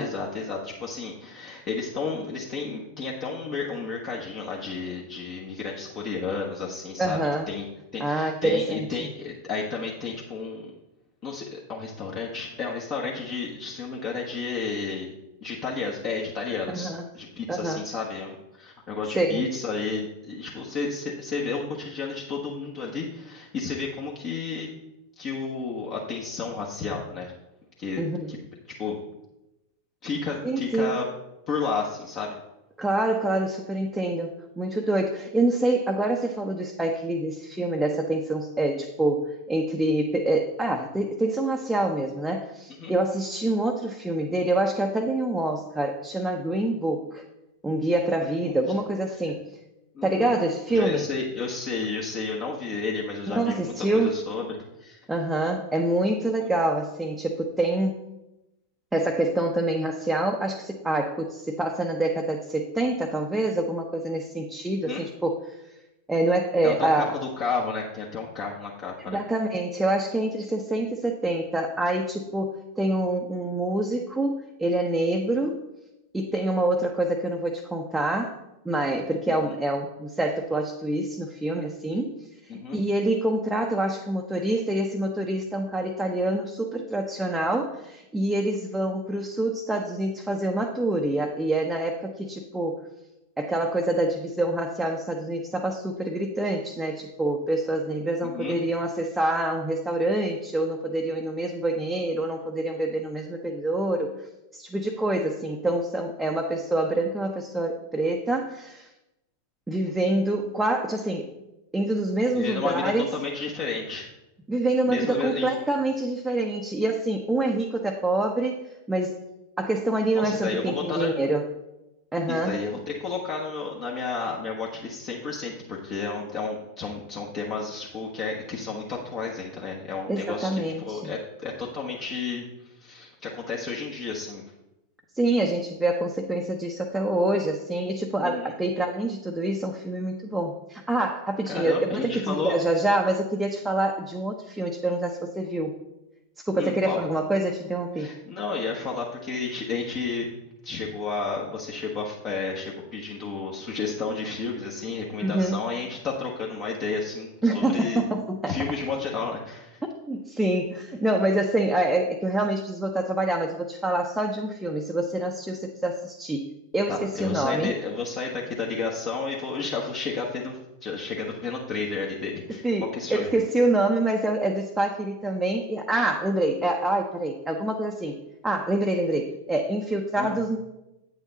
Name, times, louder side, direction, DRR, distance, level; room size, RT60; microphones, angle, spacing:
voice 1, 0.0-7.7 7.9-10.7 11.2-15.1 15.4-24.7 25.2-27.3 27.8-28.0 28.3-28.4 28.8-29.0 30.0-31.0 31.5-32.3 42.8-42.9 48.5-48.6 49.1-49.2 49.9-50.3 50.7-55.0 56.4-56.5 64.8-65.0 66.6-69.2 79.3-79.4 82.5-82.8 98.2-98.6 112.3-114.1 114.8-115.6 120.1-121.1 122.3-134.4 138.2-138.5 141.5-142.6 146.6-147.0 148.0-150.3 150.6-158.0 158.5-159.8 166.9-172.7 172.9-173.3 180.2-180.3, left 4 dB, 35° left, -2 dB, 1.2 m, -32 dB
voice 2, 7.0-7.5 8.0-9.1 16.7-17.0 17.5-17.8 19.1-19.5 28.0-28.4 30.4-31.0 32.8-47.2 47.6-49.4 50.0-51.1 53.3-54.2 55.1-58.1 58.9-65.4 66.1-67.2 69.0-75.6 76.1-78.4 78.6-82.1 82.5-92.8 93.4-104.2 104.5-108.9 109.7-111.3 111.7-113.1 114.5-119.2 119.6-121.5 122.1-122.6 130.1-131.1 135.2-145.7 146.4-148.1 155.2-155.7 157.4-158.7 160.1-166.4 166.7-167.7 172.6-178.2 178.4-180.6, right 1 dB, 5° right, 0 dB, 0.8 m, -26 dB
8.8 x 7.2 x 3.9 m, 0.93 s
figure-of-eight pair, 90°, 0 cm